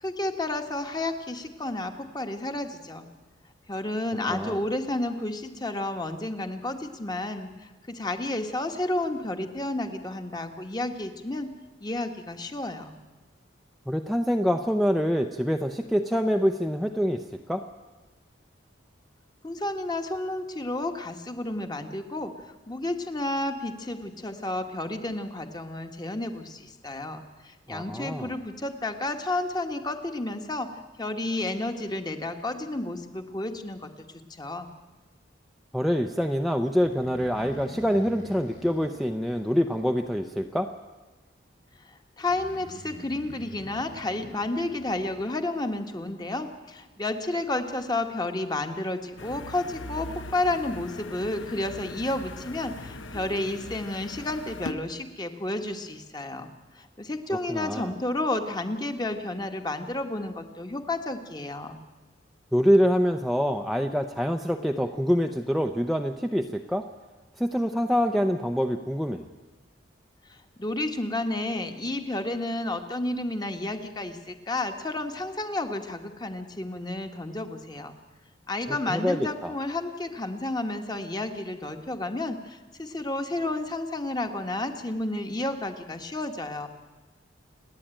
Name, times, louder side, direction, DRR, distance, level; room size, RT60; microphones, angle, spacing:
voice 1, 0.0-3.1 3.7-11.5 11.8-13.0 19.4-34.7 41.8-56.5 56.7-61.8 70.2-77.9 78.5-86.7, left 2 dB, 20° left, 6 dB, 1.3 m, -31 dB
voice 2, 4.3-4.6 13.9-17.6 27.7-28.3 35.7-40.7 57.3-57.9 62.5-66.9 67.4-69.3 78.9-79.5, equal, ahead, 3 dB, 0.6 m, -25 dB
Breathing, 36.7-40.4 42.2-45.4, equal, 50° left, 4.4 m, -47 dB
sound 1, 49.2-54.7, left 2 dB, 85° left, 1.1 m, -40 dB
29.0 x 10.0 x 9.0 m, 1.2 s
head